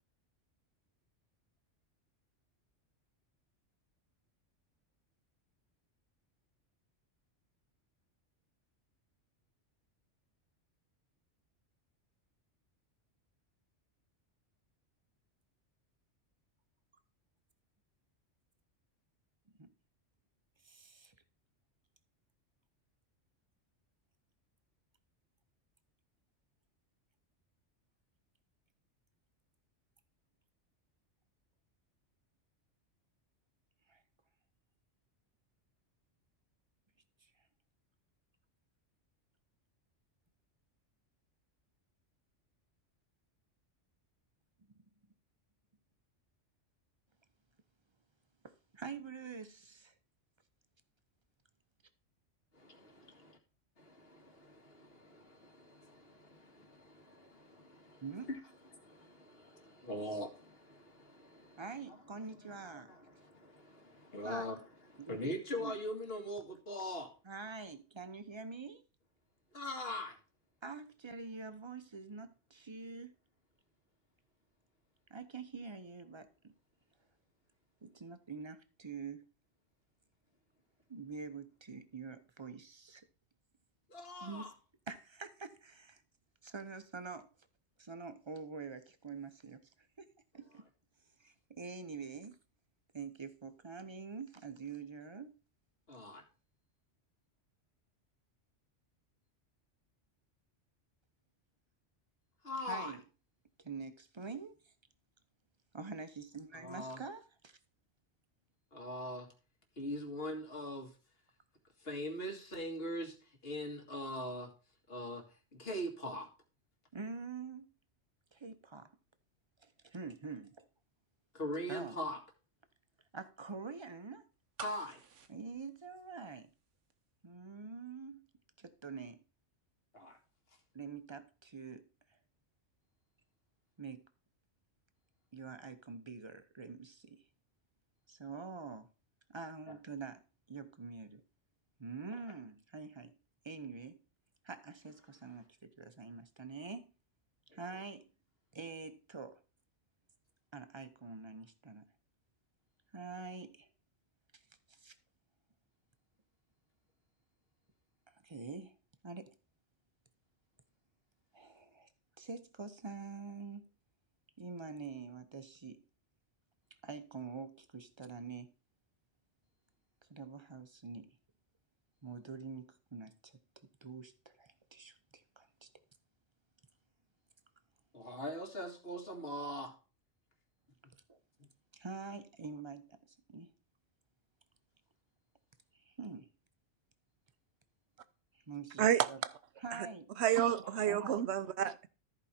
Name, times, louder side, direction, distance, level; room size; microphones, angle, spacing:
voice 1, 20.6-21.1 33.9-34.0 37.2-37.3 44.7-44.8 48.4-49.9 58.0-58.3 61.6-62.9 64.2-64.5 65.0-65.8 67.2-68.8 70.6-73.2 75.1-76.5 77.8-79.2 80.9-83.0 84.2-84.5 84.9-86.0 86.4-87.3 87.8-89.7 90.0-90.1 90.3-90.6 91.2-92.4 92.9-95.3 102.7-103.0 103.6-104.7 105.7-107.6 116.9-117.7 118.3-118.9 119.6-120.6 121.7-122.0 123.1-124.2 125.3-126.5 127.2-128.3 128.6-129.2 130.7-132.2 133.8-134.1 135.3-137.2 138.1-138.9 139.3-140.2 140.5-141.2 141.8-143.1 143.4-144.0 144.4-146.9 147.5-148.1 148.5-149.4 150.5-151.9 152.9-153.7 154.3-154.4 154.7-154.9 158.2-158.8 159.0-159.3 161.3-161.9 162.2-163.6 164.4-165.8 166.8-168.5 170.1-171.1 172.0-175.7 181.1-181.2 181.7-183.5 185.7-186.3 188.3-189.2 189.6-190.1 190.8-191.2, right 4 dB, 25° right, 0.7 m, -46 dB
voice 2, 52.5-53.4 53.8-58.4 58.7-61.6 61.9-62.0 62.4-64.6 64.9-67.1 69.5-70.2 83.9-84.5 95.9-96.2 102.4-103.0 106.5-107.0 108.7-109.3 109.8-110.9 111.8-113.2 113.4-114.5 114.9-115.3 115.5-116.3 121.3-122.2 124.6-125.0 129.9-130.2 147.5-147.6 177.9-179.7 190.7-190.9, equal, 55° left, 2.1 m, -42 dB
sound 1, 124.6-126.6 126.9-127.0, right 6 dB, 90° right, 1.3 m, -49 dB
voice 3, 190.2-191.9, right 10 dB, 70° right, 0.9 m, -29 dB
13.5 x 5.0 x 4.3 m
omnidirectional pair, 1.2 m